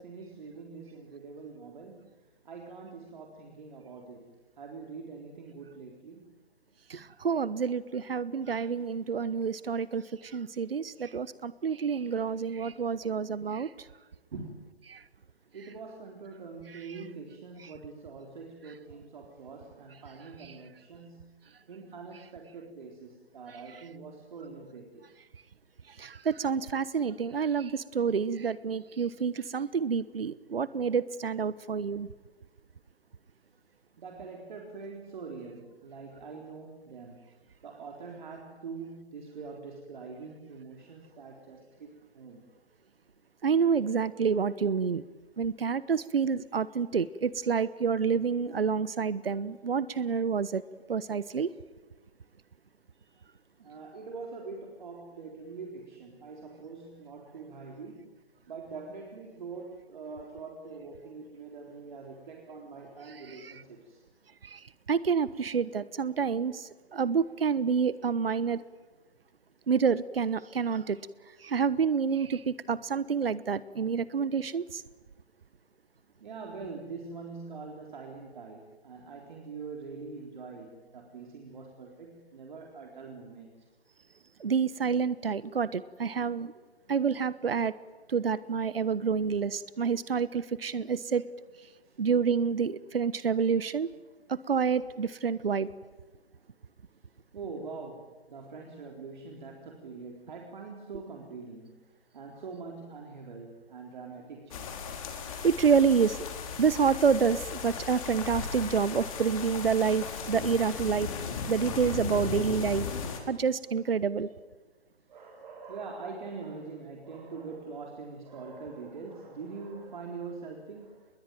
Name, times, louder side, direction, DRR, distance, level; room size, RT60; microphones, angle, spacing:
voice 1, 0.0-6.3 8.8-8.9 12.1-12.2 12.6-12.7 14.3-14.7 15.5-21.4 21.7-25.1 34.0-37.3 37.6-42.5 52.9-53.2 53.6-64.0 76.2-83.7 91.8-92.0 97.3-104.9 115.1-121.1, right 4 dB, 45° right, 2 dB, 4.1 m, -44 dB
voice 2, 6.9-13.7 14.9-15.0 26.0-32.1 43.4-45.0 45.4-50.6 50.9-51.5 63.4-63.5 64.4-64.6 64.9-68.6 69.7-71.0 71.4-74.8 84.4-86.5 86.9-87.7 88.1-91.2 92.0-93.9 94.3-95.7 105.4-106.2 106.6-111.1 111.4-112.9 113.3-114.3, right 6 dB, 65° right, 18 dB, 1.1 m, -28 dB
sound 1, 104.5-113.2, left 6 dB, 35° left, 4.2 m, -37 dB
28.5 x 21.5 x 9.3 m, 1.2 s
figure-of-eight pair, 145°, 32 cm